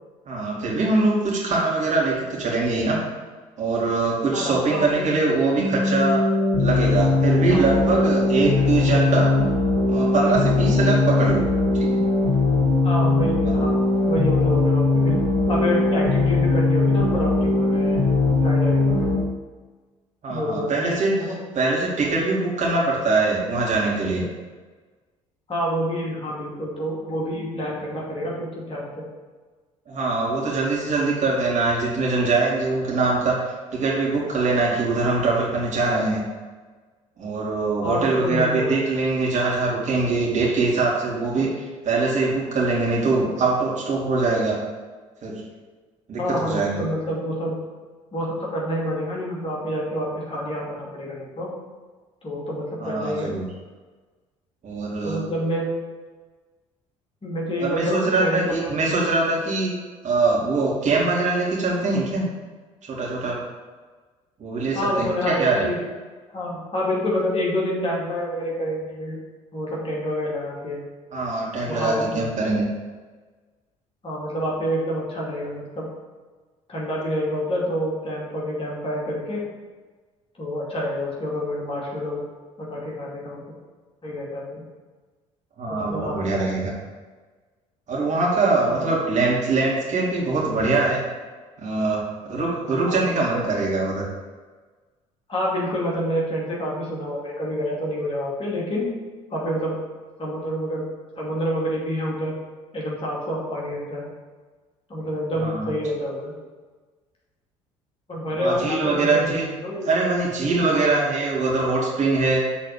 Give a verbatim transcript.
हाँ, फिर भी हम लोग कुछ खाना वगैरह लेके तो चलेंगे ही ना। और अ, कुछ शॉपिंग करने के लिए वो भी खर्चा लगेगा, फिर भी लगभग एक जन का पंद्रह से बीस हजार पकड़ लो। ठीक है। हाँ वही, हाँ वही मतलब अ, क्योंकि हमें एक्टिविटीज भी करनी होगी ना, ऊपर राफ्टिंग में, स्काई डाइविंग में। हाँ हाँ, तो पहले से पहले से टिकट भी बुक करना पड़ता है वहां जाने के लिए। हाँ वो भी, हाँ बिल्कुल, तो वो भी प्लान करना पड़ेगा फिर तो, क्या कहते हैं। हाँ, वो तो जल्दी से जल्दी कर देना है, जितने जन जाएंगे उनके नाम का टिकट भी बुक कर लेना है कि उधर हम ट्रैवल करने जा रहे हैं। और हाँ वो होटल तो वगैरह भी देख लेंगे, जहाँ जहाँ रुकेंगे डेट के हिसाब से वो भी पहले से ही बुक कर लेंगे, नहीं तो आउट ऑफ स्टॉक हो जाएगा, फिर हाँ दिक्कत हो हाँ जाएगा। बिल्कुल, मतलब वो सब वो सब तो करना ही पड़ेगा, क्योंकि वहाँ पे जाके वापस खाली हाथ आना पड़ेगा नहीं तो। तो वो तो मतलब हाँ करना हाँ, ही है। जरूर। तो और मतलब मैं मैं तो ये और मैं मतलब सोच रहा था कहने को कि था। मैं सोच रहा था कि आ, वो कैम वगैरह लेके चलते हैं क्या, छोटा छोटा, वो भी ले हाँ सकते हैं, मतलब क्या हाँ, कह रहा है। एक, हाँ हाँ बिल्कुल, मतलब एक दो दिन कैंप फायर वगैरह करेंगे, वो सब टेंट वगैरह लगा के हाँ, टेंट वहाँ लगा के कैंप करेंगे। हाँ मतलब वहाँ पे एकदम अच्छा रहेगा, मतलब ठंडा भी रहेगा उधर, तो कैंप वगैरह कैंप फायर करके तो अच्छा रहेगा, उसके ऊपर मार्शमेलो पका के खाने का मतलब सही रहता है फिर। तो हाँ, मतलब बहुत हाँ। बढ़िया लगेगा। और वहाँ का हाँ मतलब लैंड लैंडस्केप भी बहुत बढ़िया है। आ, रुक रुक हाँ जाने का मन करेगा उधर। हाँ बिल्कुल, मतलब मेरे फ्रेंड से काफ़ी सुना हुआ है, मैं कभी गया तो नहीं हुआ वहाँ पे, लेकिन वहाँ पे मतलब समुद्र वगैरह समुद्र वगैरह भी है उधर, एकदम साफ साफ पानी रहता है, तो मतलब एकदम हाँ हाँ, सही रहता है उधर। और भले हाँ, वहाँ झील जाके वगैरह, एंजॉय झील, करेंगे तो। अरे भाई झील वगैरह है उधर, हॉट स्प्रिंग है।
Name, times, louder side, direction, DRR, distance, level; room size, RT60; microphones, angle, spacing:
voice 1, 0.3-3.0 3.6-6.2 6.6-9.3 9.9-11.4 11.7-12.1 13.4-13.6 20.2-21.1 21.5-24.2 29.9-33.4 33.7-36.2 37.2-41.5 41.8-44.6 45.2-45.4 46.1-46.8 52.8-53.4 54.6-55.2 57.6-59.7 60.0-62.2 62.9-63.4 64.4-65.7 71.1-72.7 85.6-86.7 87.9-91.0 91.6-94.0 105.4-105.6 108.4-109.4 109.8-112.4, right 3 dB, 45° right, -4 dB, 2.5 m, -23 dB
voice 2, 4.3-5.1 7.5-7.7 12.8-15.2 15.5-18.1 18.4-19.2 20.3-20.9 21.2-21.4 25.5-29.1 37.8-38.8 41.3-41.5 46.2-47.6 48.1-51.5 52.2-53.3 55.0-55.7 57.2-58.7 64.7-65.8 66.3-69.2 69.5-70.8 71.6-72.3 74.0-75.9 76.7-79.4 80.4-82.2 82.6-83.6 84.0-84.6 85.7-86.2 88.6-89.0 92.6-93.1 93.3-93.4 95.3-98.9 99.3-99.8 100.2-100.8 101.2-102.4 102.7-104.1 104.9-106.3 108.1-109.9 110.7-110.9, equal, 30° left, -5 dB, 2.5 m, -28 dB
sound 1, 5.6-19.2, left 3 dB, 60° right, 2.3 m, -20 dB
7.4 x 4.1 x 6.4 m, 1.4 s
figure-of-eight pair, 55°, 17 cm